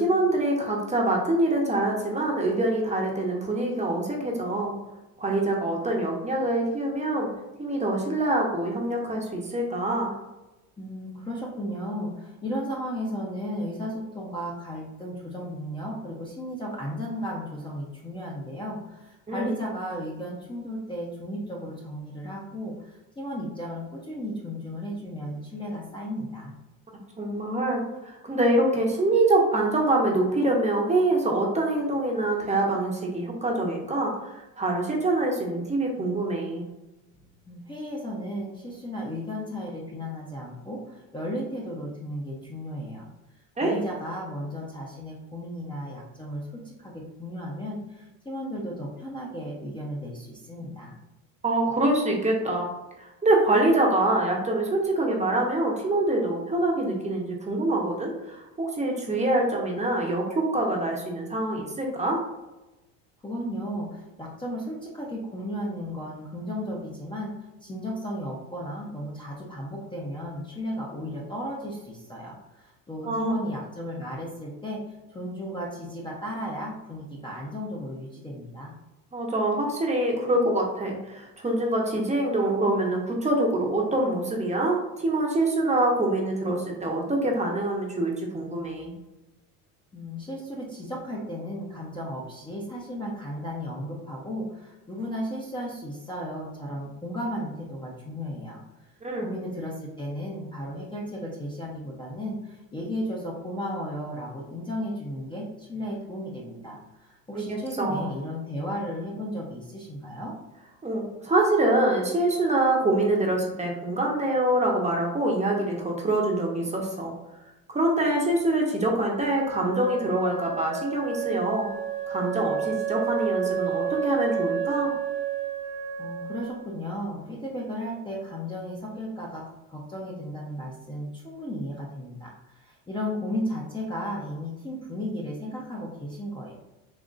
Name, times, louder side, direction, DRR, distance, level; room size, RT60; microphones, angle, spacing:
voice 1, 0.0-4.8 5.2-7.3 7.6-10.1 19.3-19.6 27.2-36.6 43.6-43.8 51.4-52.7 53.0-62.2 73.0-73.3 79.1-88.9 99.0-99.2 107.3-108.0 110.8-117.1 117.7-121.7 122.1-124.9, right 2 dB, 15° right, -1 dB, 0.8 m, -25 dB
voice 2, 10.8-26.5 37.5-43.1 43.5-51.0 63.2-67.3 67.6-74.8 75.1-78.7 89.9-98.6 99.2-110.3 126.0-136.5, equal, 10° left, -3 dB, 0.6 m, -34 dB
Wind instrument woodwind instrument, 119.0-126.8, right 8 dB, 75° right, 0.9 m, -31 dB
3.9 x 2.8 x 2.4 m, 1.0 s
supercardioid pair, 95°, 40 cm